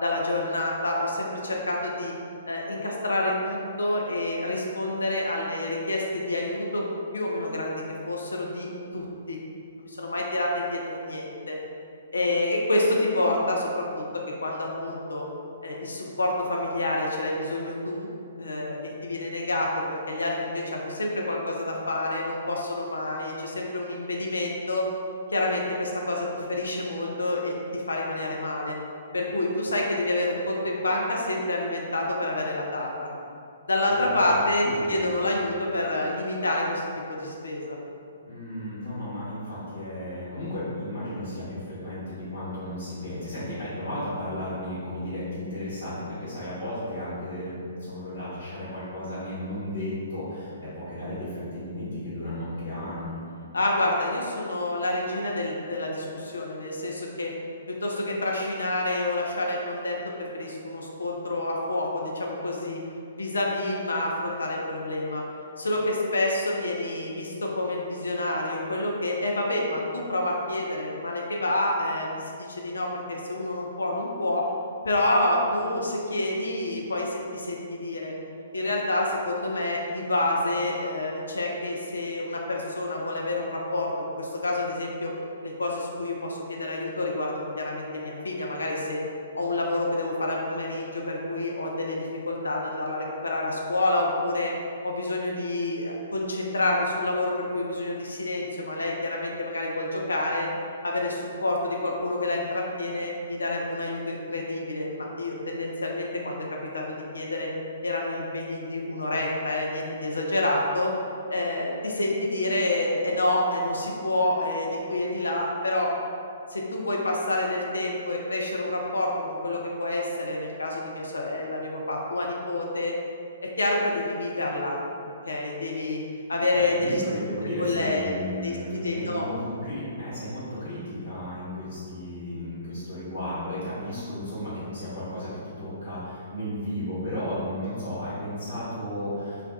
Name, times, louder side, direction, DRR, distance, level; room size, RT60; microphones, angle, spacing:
voice 1, 0.0-2.1 2.5-6.8 7.1-8.7 8.9-9.4 9.8-11.6 12.1-14.0 14.4-15.3 15.6-18.1 18.4-24.9 25.3-28.8 29.1-33.1 33.7-36.8 37.1-37.8 53.5-57.3 57.7-62.8 63.2-65.2 65.6-72.1 72.4-74.5 74.8-78.1 78.5-85.1 85.4-89.0 89.3-94.5 94.8-100.5 100.8-107.5 107.8-110.9 111.3-115.9 116.5-122.9 123.4-124.8 125.3-126.0 126.3-127.0 127.6-128.1 128.4-129.3, left 1 dB, 70° left, -1 dB, 0.5 m, -28 dB
voice 2, 33.8-34.2 34.6-35.2 38.2-53.2 126.5-139.4, left 1 dB, 50° left, -12 dB, 1.0 m, -34 dB
2.4 x 2.2 x 3.8 m, 2.5 s
figure-of-eight pair, 120°, 0 cm